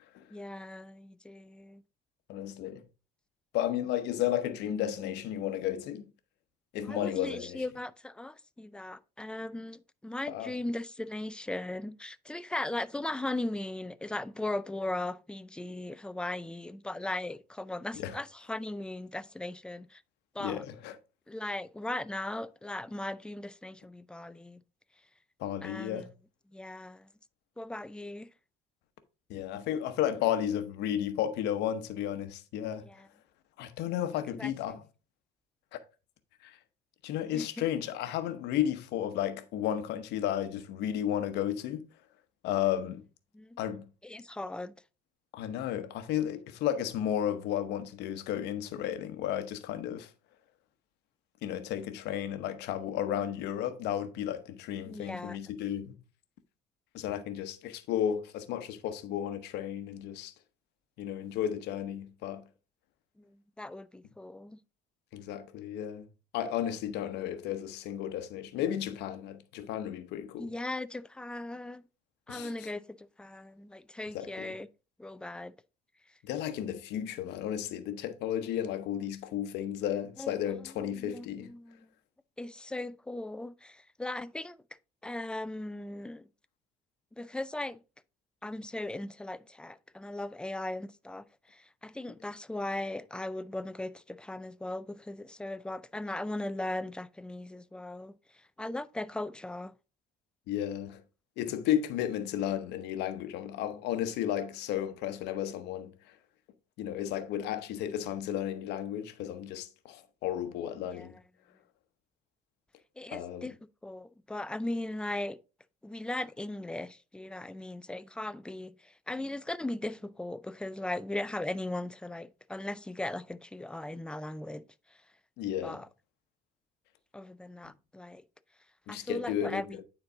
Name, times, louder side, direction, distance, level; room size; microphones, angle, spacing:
voice 1, 0.3-1.8 6.9-20.0 20.3-20.6 21.3-24.6 25.6-26.1 26.5-27.1 27.6-28.3 32.6-33.1 34.3-34.5 37.3-37.6 43.3-43.6 44.0-44.7 54.8-55.4 63.2-64.6 70.4-71.9 72.3-74.7 75.0-75.5 80.2-80.3 80.6-81.9 82.4-84.6 85.0-86.3 87.2-87.8 88.4-99.7 110.8-111.2 113.0-113.6 113.8-115.4 115.8-124.6 125.6-125.9 127.1-128.2 128.9-129.8, left 2 dB, 5° left, 0.4 m, -38 dB
voice 2, 2.3-2.8 3.5-6.0 6.7-7.6 10.3-10.6 17.9-18.2 20.4-21.0 25.4-26.1 29.3-32.9 33.6-34.8 35.7-35.8 36.4-36.6 37.0-41.8 42.4-43.0 43.6-43.9 45.3-50.1 51.4-56.0 56.9-60.3 61.0-62.5 65.1-66.1 66.3-70.5 72.3-72.7 74.1-74.5 76.2-81.5 100.5-101.0 101.4-106.1 106.8-111.2 113.1-113.5 125.4-125.8 128.9-129.8, left 10 dB, 85° left, 1.0 m, -33 dB
9.4 x 4.0 x 3.8 m
cardioid pair, 110°, 17 cm